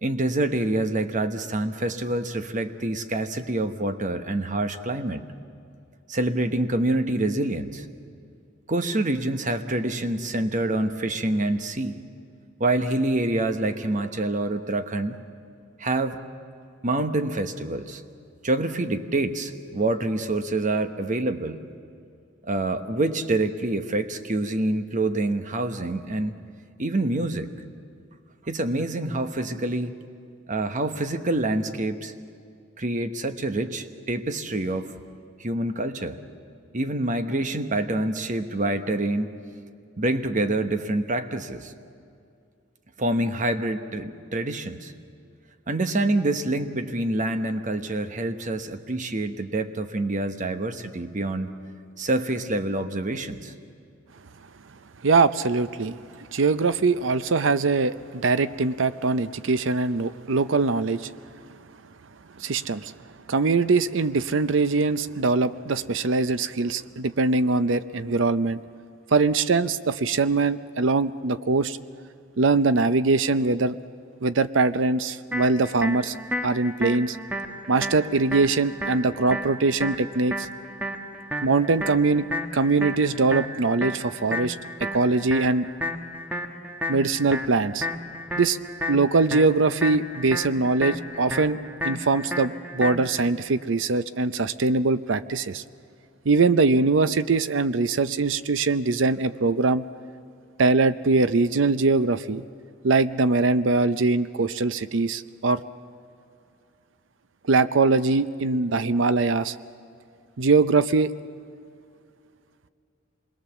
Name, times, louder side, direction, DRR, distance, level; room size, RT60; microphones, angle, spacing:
voice 1, 0.0-5.2 6.1-7.9 8.7-12.0 12.6-15.2 15.8-16.2 16.8-18.0 18.4-21.6 22.4-26.4 26.8-27.5 28.4-29.9 30.5-32.1 32.8-34.9 35.4-36.2 36.7-39.4 40.0-41.7 43.0-44.9 45.7-51.5 52.0-53.5, right 2 dB, 40° right, 8 dB, 1.0 m, -26 dB
voice 2, 55.0-56.0 56.3-61.1 62.4-62.9 63.3-68.6 69.1-71.8 72.4-73.7 74.2-76.1 76.4-77.2 77.7-80.5 81.4-82.3 82.5-85.7 86.9-87.9 88.4-88.6 88.9-91.6 91.8-95.6 96.3-99.8 100.6-102.4 102.8-105.6 107.5-109.5 110.4-111.1, right 3 dB, 70° right, 14 dB, 0.6 m, -22 dB
sound 1, 75.3-93.3, equal, 10° right, 1.2 m, -33 dB
26.5 x 21.5 x 7.2 m, 2.4 s
head